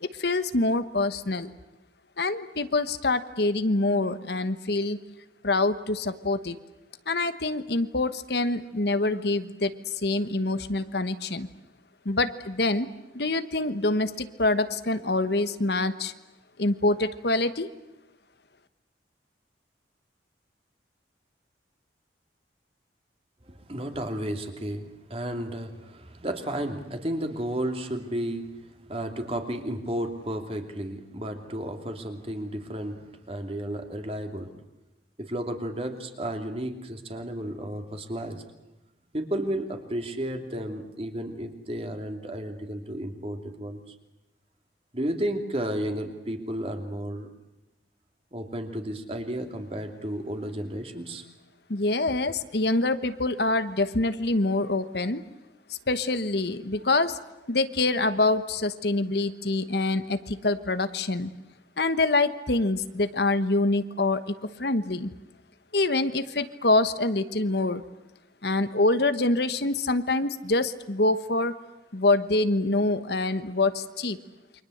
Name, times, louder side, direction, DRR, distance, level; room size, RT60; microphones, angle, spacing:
voice 1, 0.0-1.5 2.2-5.0 5.4-6.6 7.1-11.5 12.0-12.9 13.1-16.1 16.6-17.7 51.7-55.2 55.9-57.2 57.5-61.3 61.8-64.3 64.6-65.1 65.7-67.8 68.4-71.5 71.9-74.2, left 2 dB, 60° left, 11 dB, 1.2 m, -25 dB
voice 2, 23.5-28.5 28.9-34.5 35.2-38.4 39.1-43.9 44.9-47.3 48.3-51.3, right 1 dB, 30° right, 5 dB, 2.9 m, -33 dB
29.0 x 24.5 x 8.0 m, 1.0 s
head